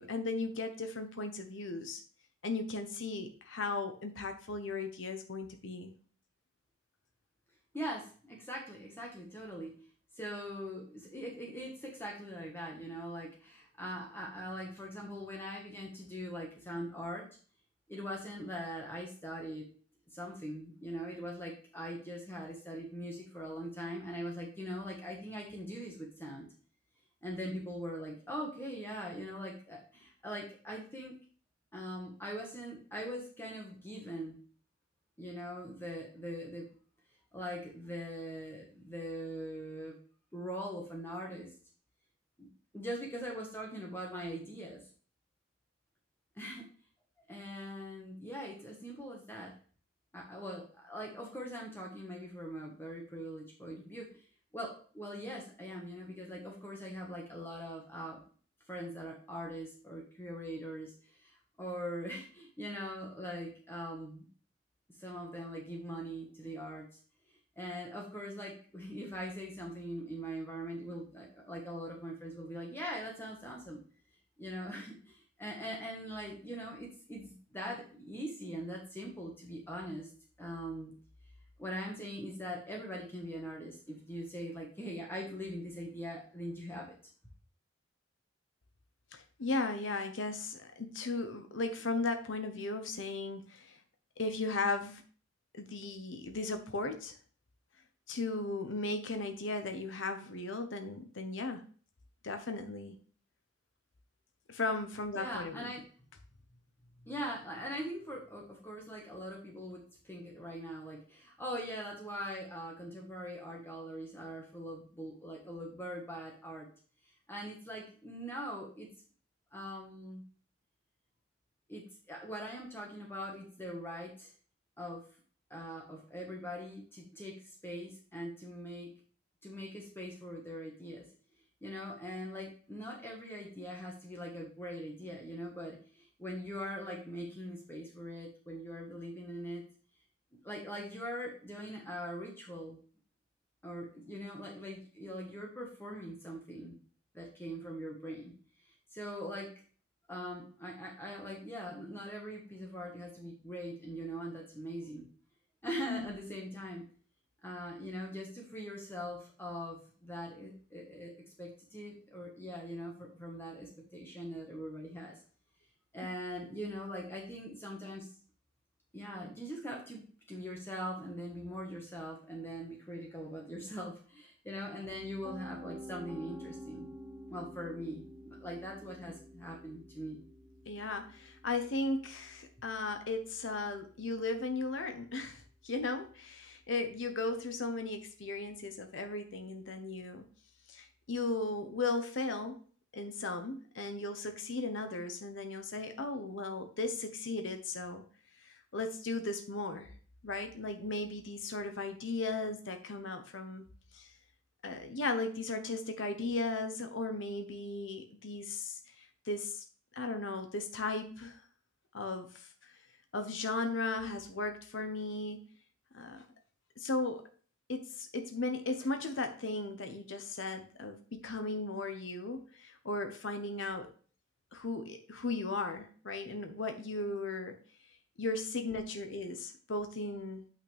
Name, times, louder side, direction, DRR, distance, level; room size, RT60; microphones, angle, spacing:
voice 1, 0.0-2.0 2.4-5.9 89.1-93.8 94.2-95.0 95.6-97.1 98.1-101.6 102.2-103.0 104.5-105.7 155.9-156.1 180.7-190.2 190.7-192.6 192.9-198.0 198.4-199.9 200.2-203.6 203.9-204.1 204.6-209.6 210.0-211.4 211.9-212.5 213.1-215.4 215.9-216.2 216.8-217.2 217.7-223.9 224.5-227.5 228.2-230.4, left 3 dB, 85° left, 7 dB, 0.9 m, -36 dB
voice 2, 7.7-9.7 10.2-17.2 17.9-19.6 20.1-26.5 27.2-31.1 31.7-34.4 35.2-36.7 37.3-39.9 40.3-41.5 42.4-42.5 42.7-44.8 46.3-46.7 47.3-49.5 50.1-54.1 54.5-58.2 58.7-64.2 65.0-66.9 67.6-73.8 74.4-80.1 80.4-80.9 81.6-86.9 105.1-105.8 107.0-116.7 117.3-118.9 119.5-120.2 121.7-124.3 124.8-125.0 125.5-128.9 129.4-131.0 131.6-139.6 140.4-142.8 143.6-146.8 147.1-148.3 148.9-149.5 150.1-155.1 155.6-156.8 157.4-161.1 161.4-165.1 165.9-168.1 168.9-176.9 177.3-180.2, equal, 10° left, -1 dB, 1.5 m, -42 dB
Piano, 174.8-186.8, equal, 10° right, 1.4 m, -51 dB
8.6 x 5.8 x 3.4 m, 0.42 s
head